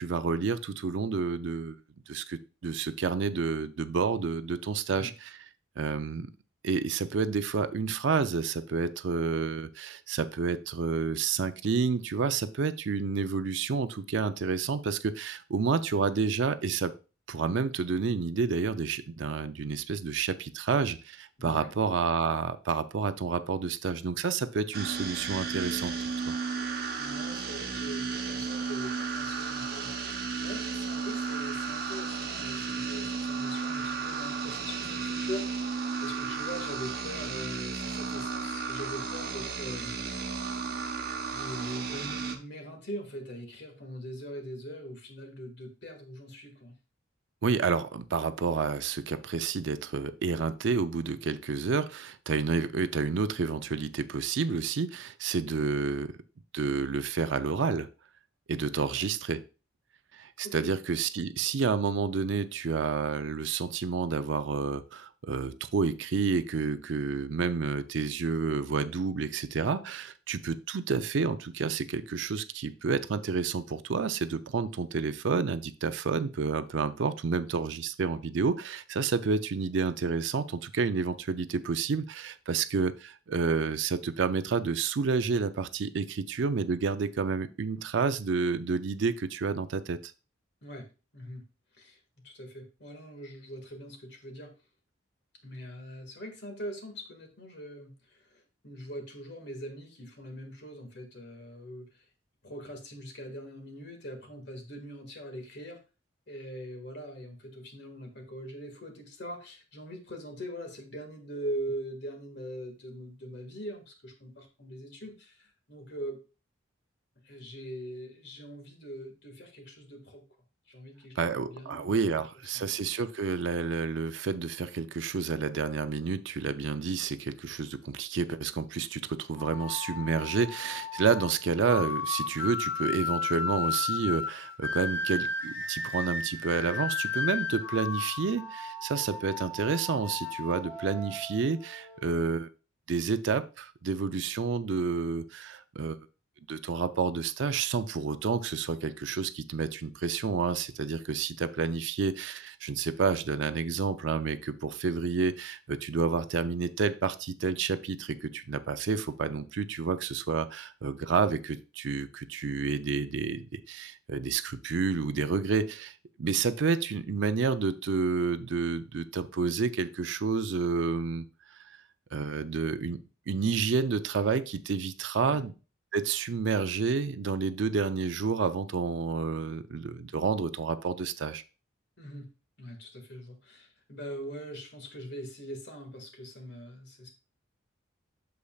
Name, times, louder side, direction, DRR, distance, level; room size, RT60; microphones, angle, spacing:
voice 1, 0.0-1.8 2.1-5.1 5.8-6.3 6.6-16.9 17.3-25.9 26.3-26.4 47.4-56.1 56.5-57.9 58.5-59.4 60.1-90.1 121.2-142.5 142.9-146.0 146.5-171.3 172.1-173.0 173.3-175.5 175.9-181.4, right 5 dB, 65° right, 12 dB, 0.4 m, -29 dB
voice 2, 21.4-21.7 27.0-40.0 41.3-46.7 58.7-59.1 60.4-60.7 90.6-90.9 91.1-91.4 91.8-92.0 92.2-94.5 95.4-102.0 102.4-105.8 106.3-116.2 117.2-120.2 120.7-122.0 122.5-122.7 175.2-175.4 182.0-182.3 182.6-187.1, equal, 60° left, 4 dB, 1.8 m, -42 dB
sound 1, 24.7-42.4, right 5 dB, 50° right, 0.9 m, -34 dB
Flauta de armónicos, 129.4-142.2, left 4 dB, 10° left, 2.0 m, -34 dB
8.3 x 6.9 x 2.3 m, 0.32 s
head